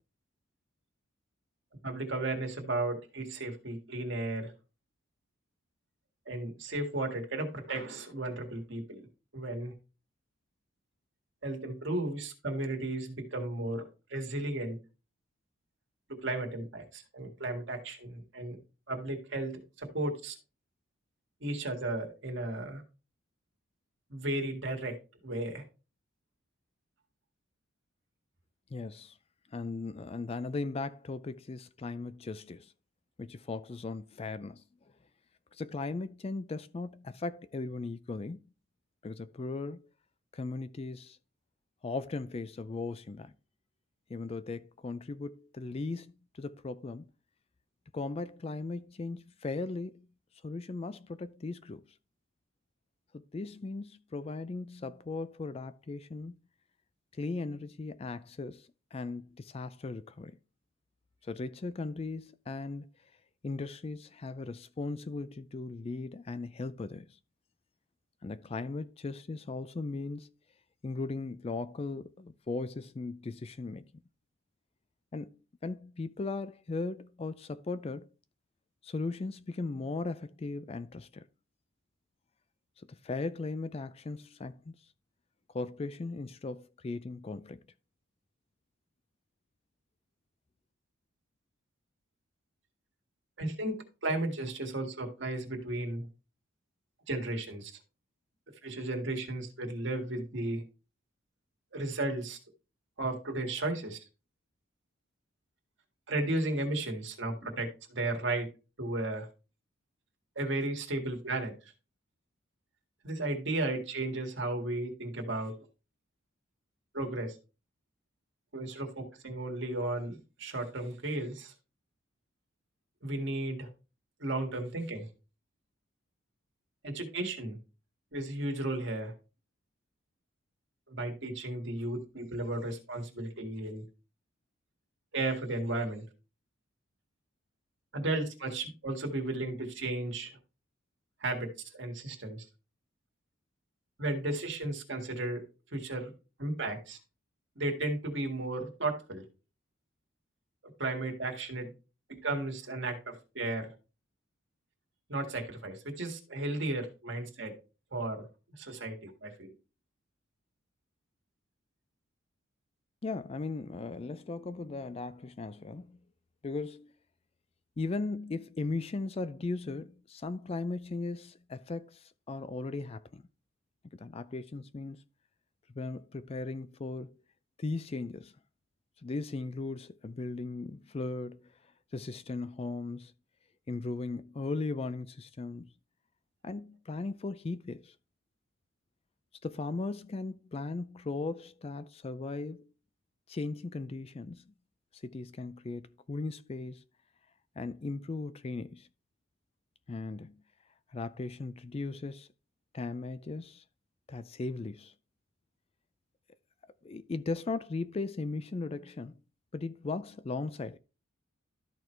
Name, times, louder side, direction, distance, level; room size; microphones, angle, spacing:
voice 1, 1.8-4.5 6.3-9.1 9.3-9.7 11.4-13.8 14.1-14.8 16.1-18.6 18.9-20.4 21.4-22.8 24.1-25.0 25.2-25.6 93.4-96.1 97.1-97.8 98.6-100.6 101.7-102.4 103.0-104.0 106.1-108.5 108.8-109.3 110.4-111.7 113.0-115.5 116.9-117.4 118.5-121.5 123.0-123.7 124.2-125.1 126.8-127.6 128.1-129.1 130.9-133.8 135.1-136.1 137.9-140.4 141.2-142.5 144.0-145.4 145.7-146.1 146.4-147.0 147.6-149.2 150.8-151.7 152.1-153.7 155.1-157.5 157.9-158.3 158.6-159.5, right 2 dB, 60° right, 1.8 m, -34 dB
voice 2, 28.7-29.2 29.5-32.7 33.2-34.6 35.5-38.4 39.0-39.9 40.3-41.2 41.8-43.3 44.1-47.1 47.9-50.1 50.4-51.8 53.1-56.4 57.1-60.3 61.2-62.9 63.4-67.1 68.2-70.3 70.8-73.9 75.1-75.3 75.6-78.1 78.8-81.2 82.8-84.7 85.5-87.6 163.0-166.0 166.4-166.9 167.8-173.2 173.9-175.0 175.7-177.2 177.6-178.3 179.0-181.5 181.9-183.1 183.7-185.7 186.4-187.9 189.4-192.7 193.3-194.5 194.9-196.8 197.6-198.9 199.9-200.4 200.9-202.3 202.7-203.6 204.1-204.9 206.8-209.1 209.5-210.8, left 3 dB, 30° left, 0.3 m, -37 dB
13.0 x 4.6 x 3.3 m
head